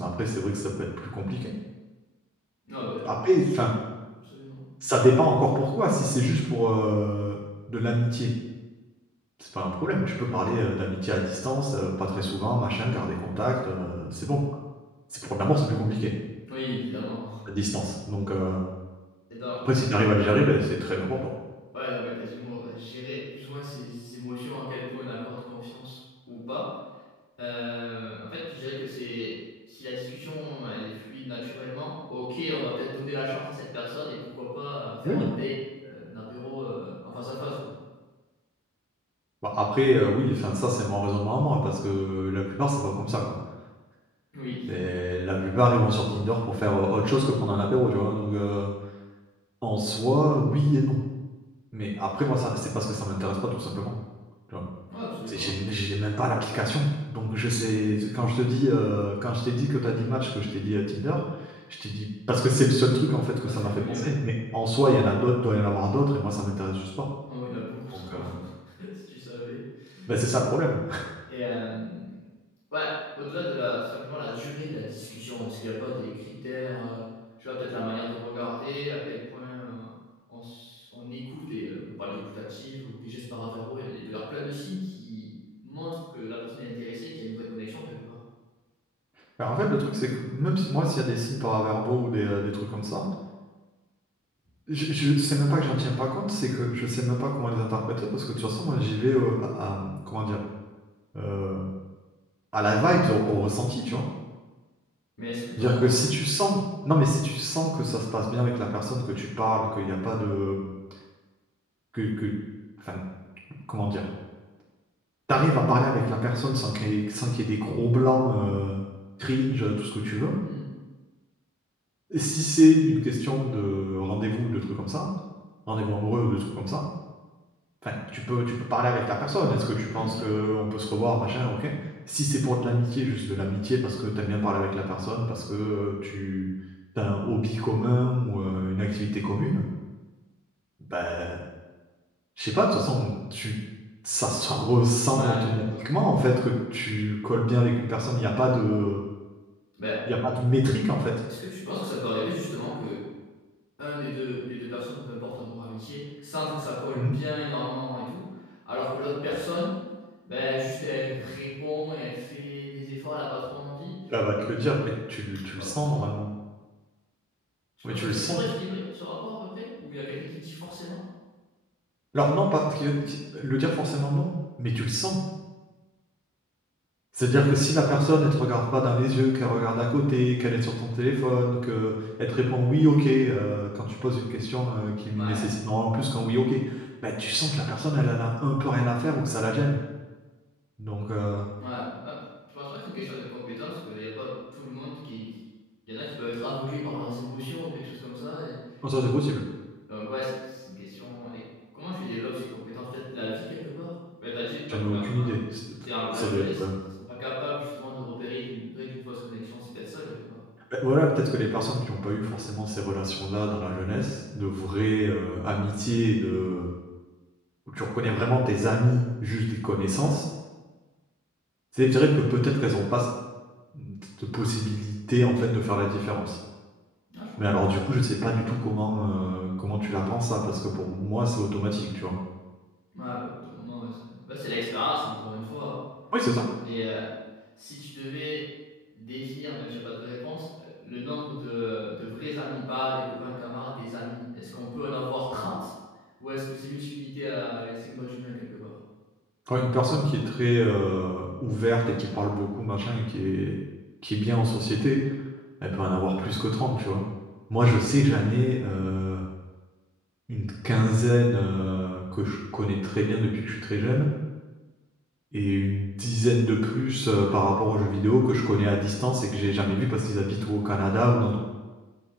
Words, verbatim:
Après, c'est vrai que ça peut être plus compliqué. Ah ouais, Après, enfin, absolument. ça dépend encore pourquoi. Si c'est juste pour, heu, de l'amitié, c'est pas un problème. Tu peux parler, heu, d'amitié à distance, heu, pas très souvent, machin, garder contact, heu, c'est bon. C'est pour l'amour, c'est plus compliqué, Oui, évidemment. à distance. Donc, heu, C'est dark. après si tu arrives à le gérer, beh, c'est très bien pour toi. Ouais, non, mais effectivement, bah, gérer plus ou moins ses émotions, à quel point on accorde confiance ou pas. Heu, en fait, je dirais que c'est si la discussion, elle est fluide naturellement, OK, on va peut-être donner la chance à cette personne et pourquoi pas, heu, faire un Oui. date, heu, un apéro, heu, en face à face, quoi. Bah, après, heu, oui, enfin ça, c'est mon raisonnement à moi, parce que la plupart, c'est pas comme ça, quoi. Oui. Et la plupart, ils vont sur Tinder pour faire, heu, autre chose que prendre un apéro, tu vois? Donc, heu, en soi, oui et non. Mais après moi, ça c'est parce que ça m'intéresse pas tout simplement, tu vois? Ouais, C'est absolument. j'ai j'ai même pas l'application, donc je sais quand je te dis, heu, quand je t'ai dit que tu as dit Match, que je t'ai dit, heu, Tinder, je t'ai dit parce que c'est le seul truc en fait que Bah, ça c'est m'a fait connu, penser, mais en soi, il y en a d'autres, doit y en avoir d'autres et moi ça m'intéresse juste pas. oh, il y en a beaucoup Donc, heu, trop, si tu savais. bah, c'est ça le problème. Et hem, ouais, au-delà de la simplement la durée de la discussion, est-ce qu'il y a pas des critères, heu, je sais pas, peut-être la manière de regarder, à quel point, heu, on s on écoute et heu, on parle d'écoute active ou des gestes paraverbaux, il il doit y avoir plein de signes qui montrent que la personne est intéressée, qu'il y a une vraie connexion quelque part. Bah, en fait, le truc, c'est que même si moi, s'il y a des signes paraverbaux ou des, heu, des trucs comme ça, je je sais même pas que j'en tiens pas compte, c'est que je sais même pas comment les interpréter parce que de toute façon, moi, j'y vais, heu, à à, mmh, comment dire? Heu, à la vibes, au au ressenti, tu vois? Mais est-ce que Dire que si ton tu sens non, mais si tu sens que ça se passe bien avec la personne, que tu parles, qu'il y a pas de que que enfin, comment dire? Tu arrives à parler avec la personne sans qu'il y ait sans qu'il y ait des gros blancs, heu, cringe, tout ce que tu veux. mmh, Et si c'est une question de rendez-vous, de trucs comme ça, rendez-vous amoureux ou de trucs comme ça, enfin, tu peux tu peux parler avec la personne. Est-ce que tu penses mmh, qu'on peut se revoir, machin? OK. Si c'est pour de l'amitié, juste de l'amitié parce que tu aimes bien parler avec la personne, parce que, heu, tu as un hobby commun ou, heu, une activité commune, bah, je sais pas, de toute façon, tu ça se ressent ouais, je vois. automatiquement, en fait, que tu colles bien avec une personne. Il y a pas de Bah, il y a pas de métrique, en fait. est-ce que tu penses que ça peut arriver justement que un des deux des deux personnes, peu importe amour, amitié, sentent que ça colle Mmh. bien énormément et tout, alors que l'autre personne, ben juste elle répond et elle fait des efforts, elle a pas trop envie. Elle va te le dire, mais tu le tu Tu le penses? sens normalement. Tu Mais penses tu que le c'est toujours sens. équilibré ce rapport à peu près? Ou il y a quelqu'un qui le dit forcément? Alors non, pas que le dire forcément non, mais tu le sens. C'est-à-dire que si la personne, elle te regarde pas dans les yeux, qu'elle regarde à côté, qu'elle est sur ton téléphone, qu'elle te répond: «Oui, OK», heu, quand tu poses une question, heu, qui Ouais, nécessite normalement plus qu'un «oui, OK», bah, tu sens que la personne, elle en a un peu rien à faire ou que ça la gêne. Donc, heu, ouais, bah, je pense pas que c'est une question de compétence, qu'il y a pas tout le monde qui qui il y en a qui peuvent être aveuglés par leurs émotions ou quelque chose comme ça et oh ça, c'est possible. donc ouais, c'est c'est une question et comment tu développes ces compétences? Peut-être la vie quelque part? Bah, tu as dit J'en ai donc aucune enfin, idée. C'est tu es en ça relation doit et être, heu, ils sont pas capables justement de repérer d'une vraie d'une fausse connexion, c'est peut-être ça quelque part? bah, voilà, peut-être que les personnes qui ont pas eu forcément ces relations-là dans la jeunesse, de vraies, heu, amitiés, de où tu reconnais vraiment tes amis, juste des connaissances. C'est vrai que peut-être qu'elles ont pas de possibilité, en fait, de faire la différence. Ah, je Mais alors comprends. du coup, je sais pas du tout comment, heu, comment tu la penses ça? Parce que pour moi, c'est automatique, tu vois? Ouais, bah, au bout d'un moment, ouais, c'est bah, c'est l'expérience encore une fois Oui, c'est ça. et heu, si tu devais définir, même s'il y a pas de vraie réponse, heu, le nombre de de vrais amis, pas des copains, camarades, des amis, est-ce qu'on peut en avoir trente ou est-ce que c'est juste limité à les cinq doigts d'une main quelque part? Quand une personne qui est très, heu, ouverte et qui parle beaucoup, machin et qui est qui est bien en société, elle peut en avoir plus que trente, tu vois? Moi, je sais que j'en ai, heu, une quinzaine, heu, que je connais très bien depuis que je suis très jeune et une dizaine de plus, heu, par rapport aux jeux vidéo que je connais à distance et que j'ai jamais vu parce qu'ils habitent ou au Canada ou dans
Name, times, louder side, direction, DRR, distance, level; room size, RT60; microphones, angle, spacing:
voice 1, 0.0-1.5 3.0-3.7 4.8-7.4 7.7-8.3 9.4-14.4 15.1-16.1 17.5-18.6 19.6-21.3 35.0-35.3 39.4-43.3 44.7-48.7 49.6-51.0 51.7-54.0 54.5-54.6 55.3-67.0 67.9-68.3 70.1-71.0 89.4-93.1 94.7-100.4 101.1-101.7 102.5-104.0 105.6-110.7 111.9-112.3 112.8-113.0 113.7-114.1 115.3-118.8 119.2-120.4 122.1-125.1 125.7-126.8 127.8-136.5 136.9-139.6 140.9-141.4 142.4-143.5 144.0-145.6 145.9-149.0 150.1-151.1 156.9-157.1 164.1-166.3 167.8-168.4 172.1-175.2 177.1-189.8 190.8-191.4 198.8-199.4 204.7-205.8 206.2-206.7 210.7-216.7 217.7-220.2 221.7-223.1 223.7-226.4 227.4-232.2 236.1-236.5 249.5-253.6 254.0-255.3 255.6-257.0 257.5-259.2 260.3-264.1 265.3-271.4, equal, 15° right, -7 dB, 1.4 m, -25 dB
voice 2, 2.7-3.1 4.2-4.7 16.5-17.4 19.3-19.8 21.7-26.0 26.3-26.8 27.4-29.3 29.7-35.5 35.8-37.7 44.3-44.8 54.9-55.9 63.4-64.2 67.2-68.5 68.8-70.1 71.3-72.3 72.7-77.1 77.4-79.9 80.3-85.3 85.6-88.2 105.2-106.2 120.4-120.6 129.8-130.4 145.1-145.8 149.8-150.0 151.2-153.0 153.8-159.7 160.3-164.1 165.6-166.1 167.9-171.0 185.2-185.5 191.6-192.2 192.5-195.4 195.9-198.8 199.9-201.4 201.7-203.9 204.2-205.4 205.8-206.6 207.1-210.4 219.8-220.1 227.1-227.7 232.9-235.8 236.6-237.1 237.6-238.4 238.9-245.7 246.2-248.7, left 2 dB, 70° left, -7 dB, 3.0 m, -34 dB
10.0 x 4.1 x 7.2 m, 1.2 s
head